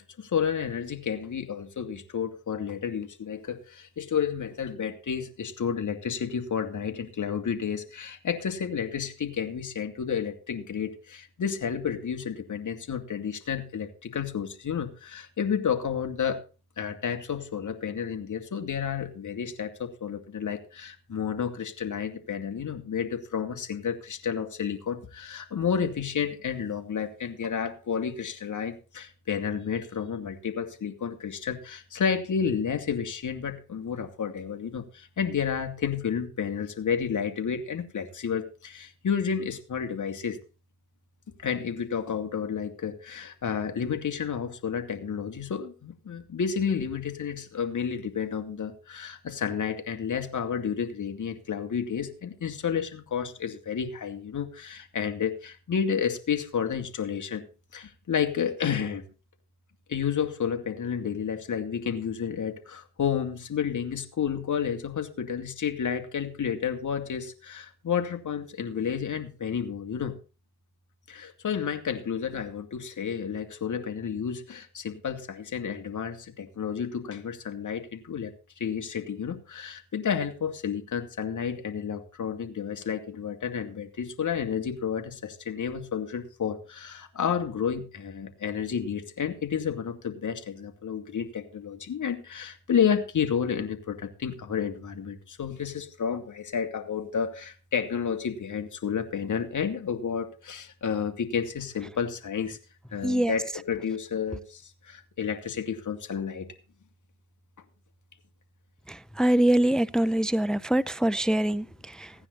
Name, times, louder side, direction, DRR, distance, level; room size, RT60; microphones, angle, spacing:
voice 1, 0.0-16.4 16.8-40.4 41.4-57.5 57.7-59.1 59.9-70.1 71.1-102.6 102.9-106.5, left 7 dB, 40° left, 7 dB, 2.4 m, -31 dB
voice 2, 103.0-103.4 108.9-112.1, right 1 dB, ahead, 17 dB, 0.5 m, -24 dB
15.5 x 9.8 x 4.1 m, 0.33 s
supercardioid pair, 60°, 44 cm